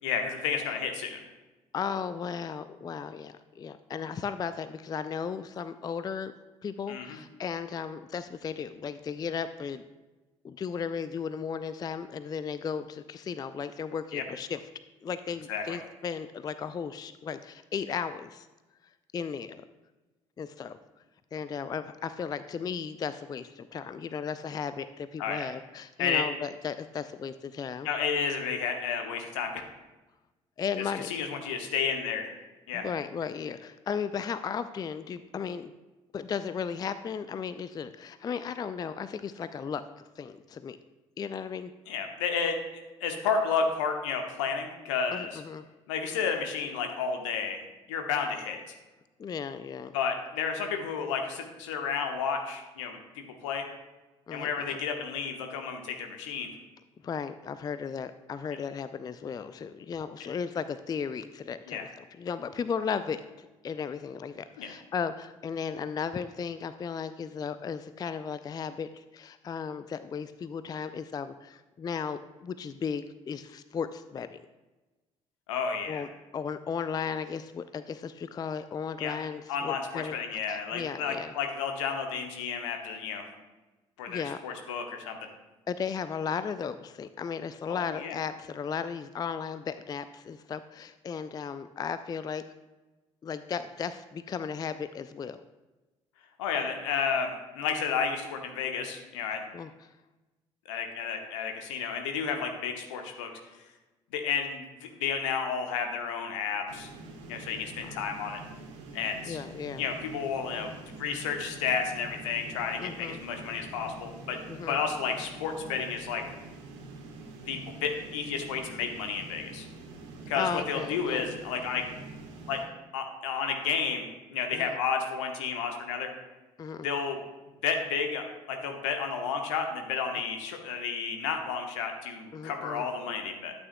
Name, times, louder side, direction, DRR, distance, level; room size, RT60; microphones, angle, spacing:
voice 1, 0.0-1.2 6.9-7.2 14.1-14.2 15.5-15.8 25.2-25.5 26.0-26.2 27.8-29.6 31.1-32.3 32.7-32.8 41.9-42.6 43.0-45.4 45.9-47.6 47.9-48.6 49.9-53.7 54.3-56.5 61.7-61.8 64.6-64.7 75.5-76.0 79.0-79.2 79.5-83.3 84.0-85.2 87.7-88.2 96.4-97.3 97.5-99.4 100.7-103.3 104.1-106.9 107.3-108.4 108.9-109.4 109.8-110.7 111.0-114.4 114.7-116.2 117.4-119.7 120.3-121.9 122.5-122.6 122.9-124.0 124.3-126.1 126.8-127.2 127.6-133.5, left 6 dB, 70° left, 4 dB, 1.1 m, -31 dB
voice 2, 1.7-6.3 6.6-9.9 10.4-14.6 15.0-18.5 19.1-19.6 20.4-20.8 21.3-27.9 30.6-31.1 32.7-35.7 36.1-40.8 41.2-41.7 45.1-45.7 49.2-50.0 54.3-54.8 57.0-74.4 75.9-76.1 76.3-80.1 80.5-81.3 84.1-84.4 85.7-92.4 93.2-95.4 99.5-99.9 107.8-108.0 109.3-109.8 112.8-113.2 114.5-114.8 120.3-121.3 124.5-124.8 126.6-126.9 132.3-132.9, left 6 dB, 25° left, 13 dB, 0.4 m, -35 dB
sound 1, 106.7-122.6, right 2 dB, 70° right, 1.1 m, -46 dB
12.0 x 8.7 x 2.2 m, 1.1 s
figure-of-eight pair, 50°, 16 cm